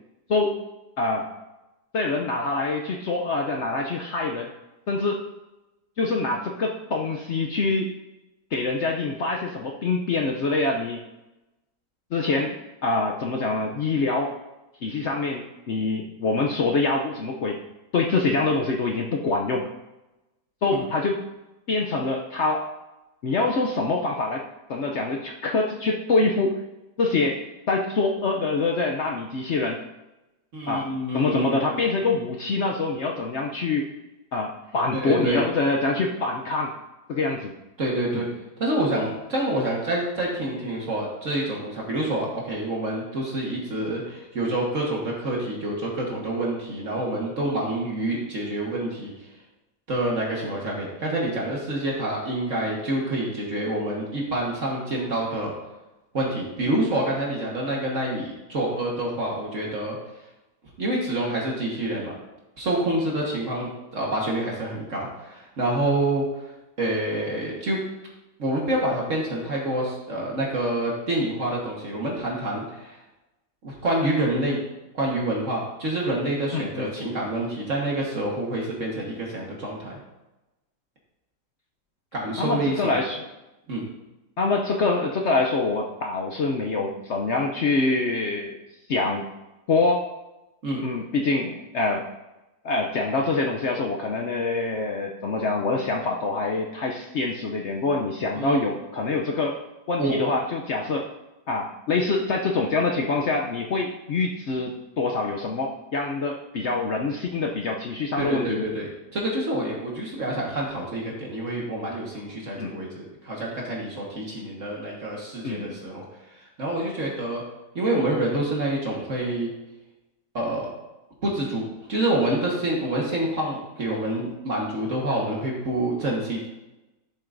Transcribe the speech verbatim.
so 啊、这些人拿它来去做呃，拿来去害人，甚至就是拿这个东西去给人家引发一些什么病变的之类啊，你之前啊、怎么讲呢？医疗体系上面，你我们说的药物什么鬼，对这些这样的东西都已经不管用了，所以嗯它就变成了它，你要用什么方法来怎么讲呢？去克去对付这些在作恶的这些纳米机器人啊，怎么怎么的，它嗯，变成一个武器，那时候你要怎样去啊反对驳？你要对对。怎样怎样去反抗这个样子？对对对，嗯但是我想，这样我想再再听听说这一种东西啊，比如说，OK，我们都是一直有着各种的课题，有着各种的问题，然后我们都忙于解决问题的那个情况下面，刚才你讲的世界，它应该就可以解决我们一般上见到的问题，比如说刚才你讲的那个奈米做恶的话，我觉得，因为始终还是机器人嘛，受控制的情况，呃，发生率还是很高。然后呃，就我们不要把它变成太过呃那个电影化的东西，我们谈谈关于人类、关于文化，就是人类的选择嗯嗯。情感问题，在那个时候会是变成一个怎样的状态？感受那么这类型，个来说，嗯那么这个这个来说，我倒是没有怎样去想过。嗯嗯，毕竟呃呃讲到这些东西，要是我可能呢怎么讲，我的想法都还太现实了一点。如果你想到嗯，有可能有这个问题的我话，就假设啊，类似在这种这样的情况下，你会预知多少有什么样的比较人性的、比较情绪上对对的问题？对对对，这个就是我也我就是比较想探讨这一个点，因为我蛮有兴趣在这个嗯位置。好像刚才你所提起你的那个世界的嗯时候，然后我就觉得，因为我们人都是那一种会呃不知足，就是我们的现我们现况给我们满足的话，我们会不珍惜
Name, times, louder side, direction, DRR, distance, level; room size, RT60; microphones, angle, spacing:
voice 1, 1.0-1.3 1.9-4.5 4.9-5.2 6.0-7.9 8.5-11.0 12.1-14.4 14.8-17.6 17.9-19.7 20.6-21.2 21.7-22.7 23.2-24.4 24.7-26.6 27.0-29.8 30.7-33.9 34.3-36.7 37.1-37.5 38.1-38.3 76.5-76.9 82.4-83.3 84.4-88.6 88.9-89.3 89.7-90.1 90.8-92.0 92.6-99.6 99.9-101.1 101.5-108.6 112.6-112.7 115.4-115.8, left 3 dB, 60° left, 2 dB, 0.8 m, -25 dB
voice 2, 30.5-31.7 34.9-35.4 37.8-38.3 38.6-49.3 49.9-55.5 56.1-60.0 60.8-62.2 62.6-66.3 66.8-67.8 68.4-73.0 73.6-74.6 74.9-80.0 82.1-83.0 83.7-83.9 90.6-90.9 98.3-98.7 100.0-100.2 108.2-116.0 116.3-117.4 117.8-119.5 120.3-120.7 121.2-126.4, right 1 dB, 50° right, -3 dB, 1.8 m, -27 dB
12.0 x 7.5 x 2.6 m, 1.0 s
omnidirectional pair, 1.7 m